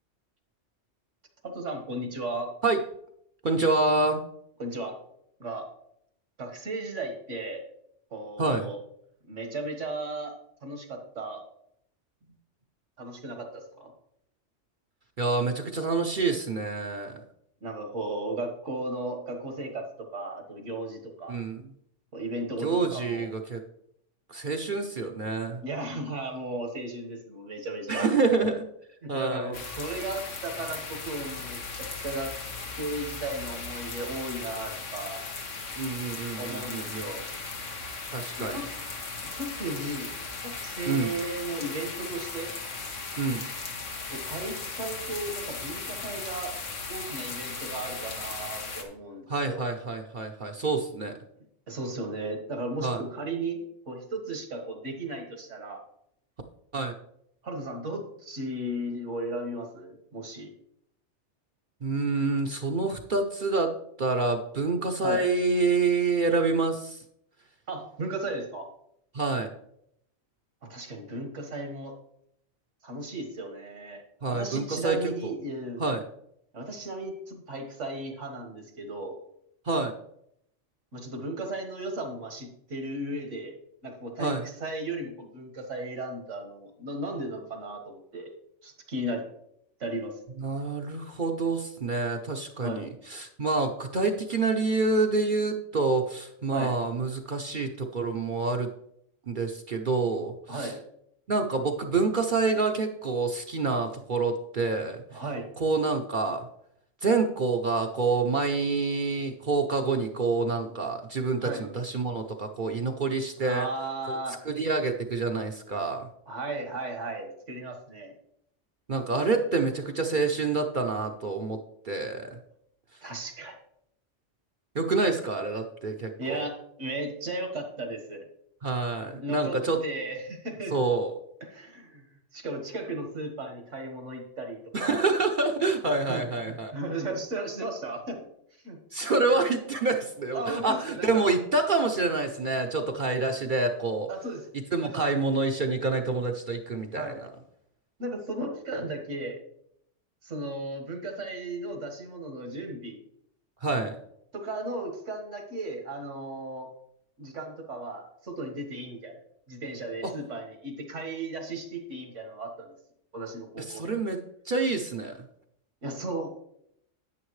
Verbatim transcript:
佐藤さん、こんにちは。はい、こんにちは。こんにちは。が、学生時代って、はこう、めちゃめちゃ楽しかった、楽しくなかったですか？い。いやー、めちゃくちゃ楽しいですね。なんかこう、学校の、学校生活とか、あと行事とか、うん。こうイベントごとと行かも、事が結構、青春っすよね。いやー、もう青春です。もうめちゃめちゃ。だから僕、はそれがあったからこそ、めちゃくちゃ学生時代の思い出多いなとかい。うんうん思うんですよ。うんうんうんうん。確で、たかに。特に学生うん。のイベントとして、うん。で体育祭となんか文化祭が大きなイベントがあるかなって思うんですはいはいよ。はいはいはい。そうっすね。そうですよね。だからもしもは仮にこう一つしかこうできないとしたら、い。はい。ハルトさんどっちを選びますもし？うーん、その二つだったら文化はい。祭選びます。あ、文化祭ですか？はい。あ、確かに文化祭も楽しいですよね。はい。文化私ちなみに、祭結構。うんは私ちなみにちょっと体育祭派なんですけど、い。はまあ、ちょっと文化祭の良さもまあ知ってる上で、なんかこうい。体育は祭よりもこう文化祭選んだの、な、なんでなのかなと思って、ちょっと気になり、なります。い。なるほどっすね。確かに。はい。まあ、具体的な理由で言うと、はい。まあ、難しいところもあるんですけど、はい。なんか僕、文化祭が結構好きなところって、はい。こうなんか、全校がこう、毎放課後にこうなんか、自分たはい。ちの出し物とかこう、居残りして、こう作あり上げていくじゃないですか。あ、はいはいはい。作りますね。なんかあれってめちゃくちゃ青春だったなと思って、確かよくないですかあれだって結に。いや、構。めっちゃ良かったです。はい。なんかち残っょっと、て そしかも近くのスーパーに買い物行ったりとう。か。はいはいはいはい。じゃあ、して、してました？それは言ってないですね。あ、本当ですか？あ、でもなんか、言ったかもしれないですね。ちょっと買い出しで、こあ、そうです。う、いつも買いなんか、物一緒に行かない友達と行くみたはい。いな。なんかその期間だけ、その文化祭の出し物の準備はい。とかの期間だけ、あのー時間とかは外に出ていいみたいな。自転車でスーパあ、ーに行って買い出ししていっていいみたいなのがあったんですよ。私のえ、高校で。それめっちゃいいですね。いや、そう。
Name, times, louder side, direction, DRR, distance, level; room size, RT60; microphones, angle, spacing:
voice 1, 1.4-2.5 4.6-5.0 5.4-5.7 6.4-7.6 8.1-8.8 9.3-10.4 10.6-11.4 13.0-13.9 17.6-21.4 22.1-23.3 25.6-28.1 29.0-32.3 32.8-35.3 36.4-37.2 38.4-38.7 39.3-40.1 40.4-42.5 44.1-46.6 46.9-49.6 51.7-53.6 53.9-55.8 57.4-60.5 65.0-65.2 67.7-68.7 70.6-71.9 72.8-75.8 76.5-79.2 80.9-83.6 83.8-88.3 88.6-89.2 89.8-90.2 92.6-92.8 96.5-96.7 100.5-100.8 105.1-105.5 111.4-111.6 113.4-114.4 116.3-118.1 123.0-123.6 126.2-128.3 129.1-130.7 131.4-135.1 136.0-138.2 138.5-138.8 140.3-141.2 144.1-144.4 144.8-145.0 147.0-147.2 148.0-149.4 150.2-153.0 154.3-156.7 157.2-159.2 159.5-162.7 163.1-163.9 165.8-166.3, right 2 dB, 80° right, 4 dB, 1.9 m, -35 dB
voice 2, 3.4-4.2 8.4-8.7 15.2-17.2 21.3-21.6 22.6-23.6 24.3-25.6 27.9-28.6 29.1-29.5 35.8-37.1 38.1-38.6 40.9-41.1 43.2-43.5 49.3-51.2 52.8-53.0 56.7-56.9 61.8-63.7 64.0-67.0 69.1-69.5 74.2-75.3 75.8-76.0 79.6-79.9 84.2-84.5 90.4-98.7 99.3-100.7 101.3-105.2 105.6-106.5 107.0-113.7 114.1-114.2 114.4-116.1 118.9-121.6 121.8-122.4 124.7-126.4 128.6-129.8 130.7-131.1 134.7-136.7 138.9-144.1 144.7-147.3 153.6-154.0 160.0-160.1 163.6-165.3, right 3 dB, 50° right, 3 dB, 0.8 m, -27 dB
sound 1, 29.5-48.8, left 4 dB, 90° left, 1.7 m, -37 dB
9.8 x 9.2 x 3.2 m, 0.74 s
omnidirectional pair, 1.2 m